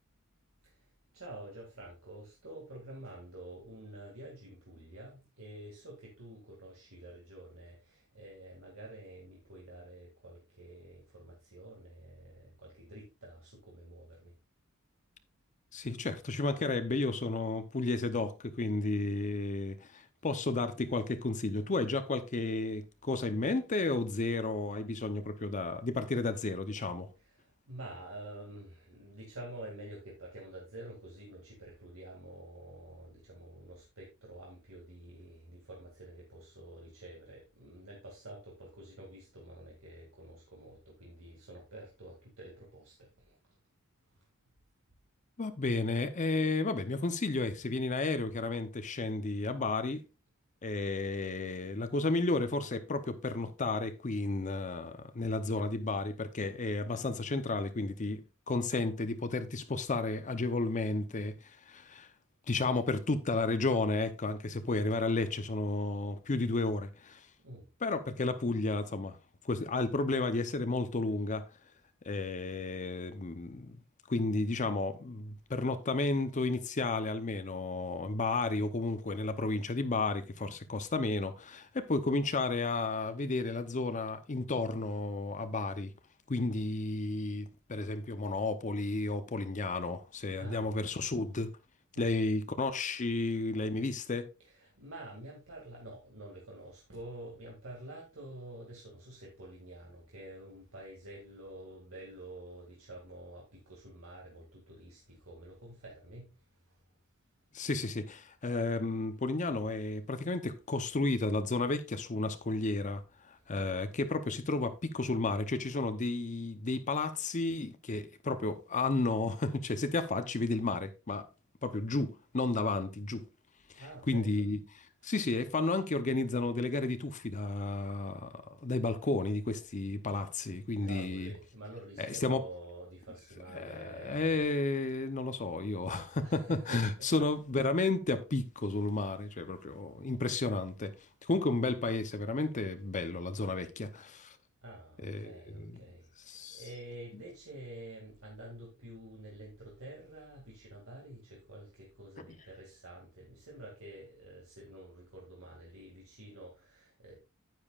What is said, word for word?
Ciao Gianfranco, sto programmando un viaggio in Puglia e so che tu conosci la regione, eh, magari mi puoi dare qualche informazione, qualche dritta su come muovermi. Sì, certo, ci mancherebbe. Io sono pugliese doc, quindi posso darti qualche consiglio. Tu hai già qualche cosa in mente o zero? Hai bisogno proprio da- di partire da zero, diciamo? Ma ehm, diciamo è meglio che partiamo da zero così non ci precludiamo diciamo, uno spettro ampio di, di informazioni che posso ricevere. Mm, Nel passato qualcosina ho visto ma non è che conosco molto, quindi sono aperto a tutte le proposte. Va bene, eh, vabbè, il mio consiglio è se vieni in aereo, chiaramente scendi a Bari. E la cosa migliore forse è proprio pernottare qui in, eh, nella zona di Bari perché è abbastanza centrale, quindi ti consente di poterti spostare agevolmente, diciamo, per tutta la regione, ecco, anche se poi arrivare a Lecce sono più di due ore. Mm. Però perché la Puglia, insomma, questo- ha il problema di essere molto lunga. Eh, quindi, diciamo, pernottamento iniziale almeno in Bari o comunque nella provincia di Bari, che forse costa meno, e poi cominciare a vedere la zona intorno a Bari. Quindi, per esempio, Monopoli o Polignano, se Ah. andiamo verso sud. Lei conosci, le hai mai viste? Ma mi hanno parlato, no, non le conosco, mi hanno parlato, adesso non so se è Polignano, che è un paesello bello, diciamo, a picco sul mare, molto turistico, me lo confermi? Sì, sì, sì. Ehm, Polignano è praticamente costruita la zona vecchia su una scogliera eh, che proprio si trova a picco sul mare, cioè ci sono dei, dei palazzi che proprio hanno, cioè se ti affacci vedi il mare, ma proprio giù, non davanti, giù. Ah, bello. Quindi sì, sì, e fanno anche, organizzano delle gare di tuffi da- dai balconi di questi palazzi, quindi Cavoli, ma allora eh, stiamo... rischiamo di farsi male. eh, non lo so, io sono veramente a picco sul mare, cioè proprio impressionante. Comunque è un bel paese, veramente bello, la zona vecchia. Ah, ok, Eh, ok. E invece andando più nell'entroterra, vicino a Bari, c'è qualche cosa di interessante. Mi sembra che, eh, se non ricordo male, lì vicino, eh,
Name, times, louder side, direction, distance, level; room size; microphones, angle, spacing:
voice 1, 1.1-14.3 27.2-43.4 67.4-67.7 90.4-90.8 92.0-92.3 94.4-106.4 123.7-124.4 130.8-134.5 136.2-137.1 141.3-141.4 144.6-157.1, right 1 dB, 80° right, 2.2 m, -48 dB
voice 2, 15.7-27.1 45.4-50.0 50.6-58.2 58.5-62.1 62.5-67.3 67.8-69.2 69.4-71.5 72.0-73.8 74.1-85.9 86.3-91.5 92.0-94.3 107.5-121.3 121.6-123.2 123.7-131.3 132.0-132.4 133.5-140.9 141.2-144.4 145.0-145.8 146.3-146.6 152.2-152.3, left 3 dB, 35° left, 0.7 m, -32 dB
9.8 x 9.3 x 2.4 m
head